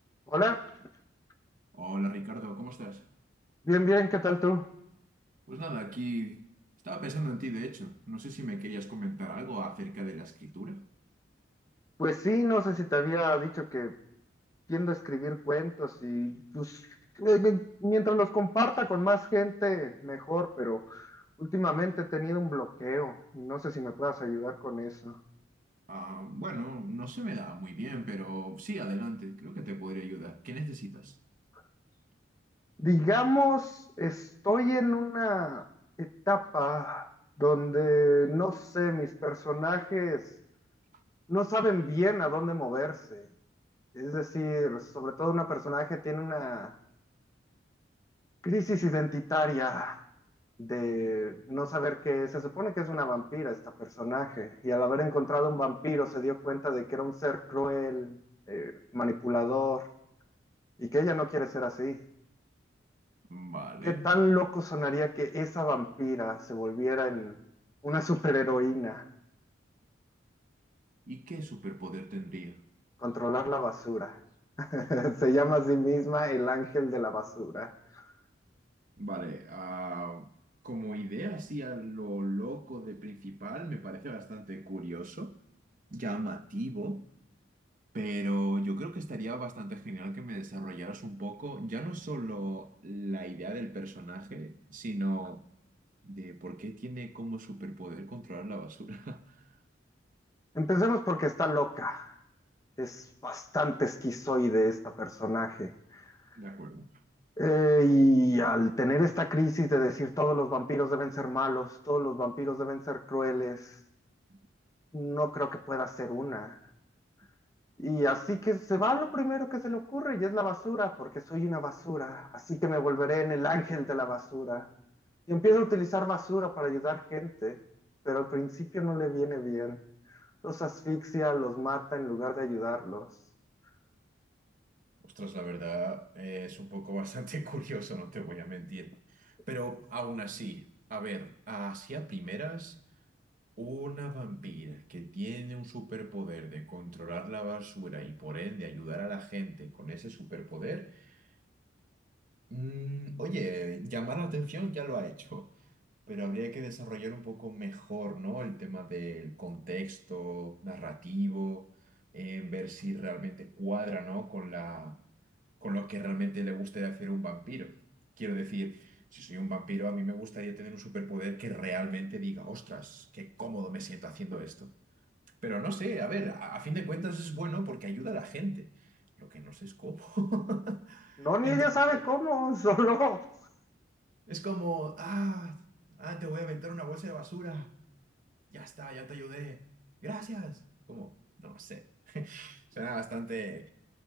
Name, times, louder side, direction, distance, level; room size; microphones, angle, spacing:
voice 1, 0.3-0.6 3.7-4.6 12.0-13.9 14.7-16.8 17.2-25.2 32.8-35.6 36.0-37.1 37.4-40.2 41.3-43.3 43.9-46.7 48.4-49.9 50.6-58.2 58.5-59.8 60.8-62.0 63.8-67.3 67.8-69.0 73.0-74.2 74.6-78.0 100.5-102.1 102.8-106.1 107.4-113.7 114.9-116.6 117.8-124.7 125.3-127.6 128.1-129.8 130.4-133.1 181.2-183.2, left 1 dB, 20° left, 0.7 m, -29 dB
voice 2, 1.7-3.0 5.5-6.4 6.8-10.8 25.9-31.2 63.3-64.1 71.1-72.6 79.0-80.3 80.6-85.4 85.9-87.0 87.9-95.4 96.0-99.3 106.4-106.9 135.2-142.7 143.6-151.2 152.5-155.5 156.1-161.7 162.1-165.0 165.6-167.8 168.2-174.7 175.4-178.7 179.2-182.0 184.3-185.6 186.0-187.7 188.5-189.7 190.0-190.6 190.9-191.1 191.4-193.7, right 2 dB, 45° right, 0.9 m, -37 dB
26.5 x 12.5 x 2.3 m
head